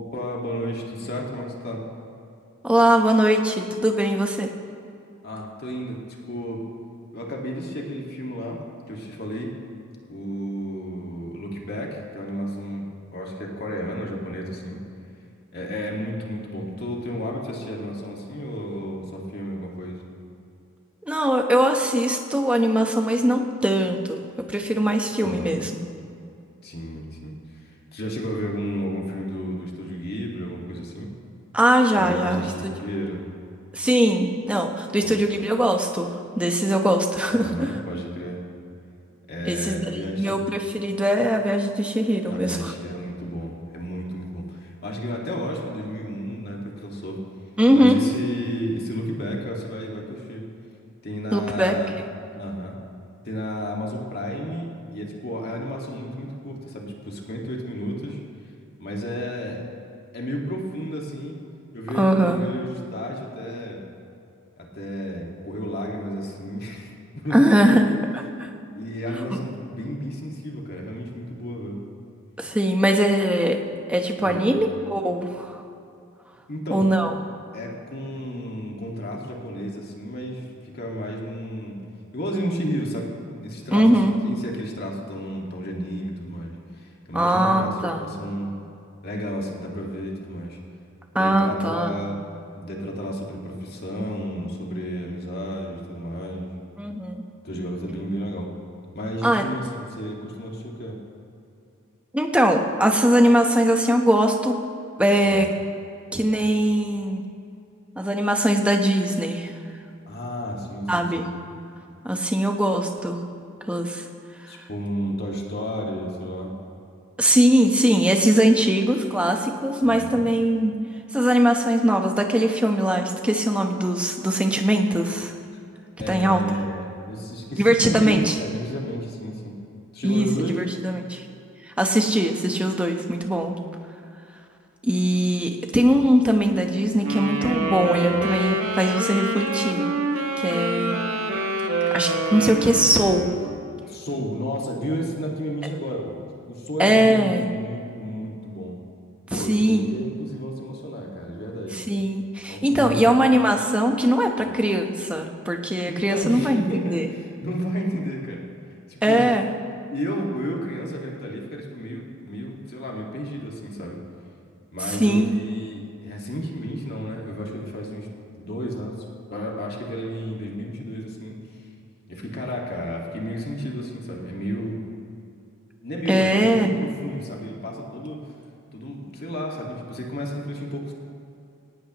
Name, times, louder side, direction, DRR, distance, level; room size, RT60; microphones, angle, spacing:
voice 1, 0.0-1.8 5.2-6.0 6.3-6.6 7.1-9.5 10.0-14.8 15.5-20.0 25.2-25.6 26.6-31.1 32.0-33.2 35.0-35.2 37.4-38.4 39.3-40.3 42.3-47.2 47.7-50.4 51.0-52.0 52.3-52.8 53.2-58.2 58.8-59.6 60.1-61.3 61.7-63.8 64.6-67.7 68.7-71.8 74.2-74.5 76.5-76.9 77.5-80.5 80.7-81.8 82.1-83.1 83.4-88.5 89.0-90.6 91.1-92.2 92.6-96.5 97.4-98.5 98.9-101.0 105.2-105.5 110.1-111.3 114.5-116.5 119.8-120.2 126.0-129.5 129.9-130.6 138.1-138.3 143.8-146.2 146.5-148.8 149.3-151.8 152.5-153.1 154.4-154.6 155.9-158.4 158.9-159.2 159.9-164.0 164.7-168.1 168.4-169.0 169.3-171.6 172.1-174.8 175.8-178.2 178.7-180.9, equal, 50° left, -1 dB, 1.9 m, -32 dB
voice 2, 2.6-4.5 21.0-24.2 24.5-25.7 31.5-32.4 33.7-37.7 39.4-42.7 47.6-48.0 51.3-51.8 61.9-62.4 67.3-67.9 68.1-68.5 69.3-69.4 72.4-73.6 73.9-75.6 76.7-77.1 83.7-84.2 87.1-88.0 91.1-92.0 96.8-97.2 99.2-99.4 102.1-104.6 105.0-105.5 106.1-107.2 108.0-109.5 110.9-111.3 112.0-113.2 113.7-114.0 117.2-120.7 121.1-125.3 126.1-126.4 127.6-128.4 130.0-131.2 131.8-133.5 134.8-139.8 140.4-141.0 141.9-143.4 146.8-147.5 149.3-149.9 151.7-157.1 159.0-159.5 164.9-165.3 176.1-176.7, equal, 5° right, 3 dB, 1.0 m, -21 dB
Wind instrument woodwind instrument, 137.0-143.5, right 2 dB, 85° right, 1.6 m, -26 dB
18.5 x 18.0 x 3.1 m, 2.6 s
head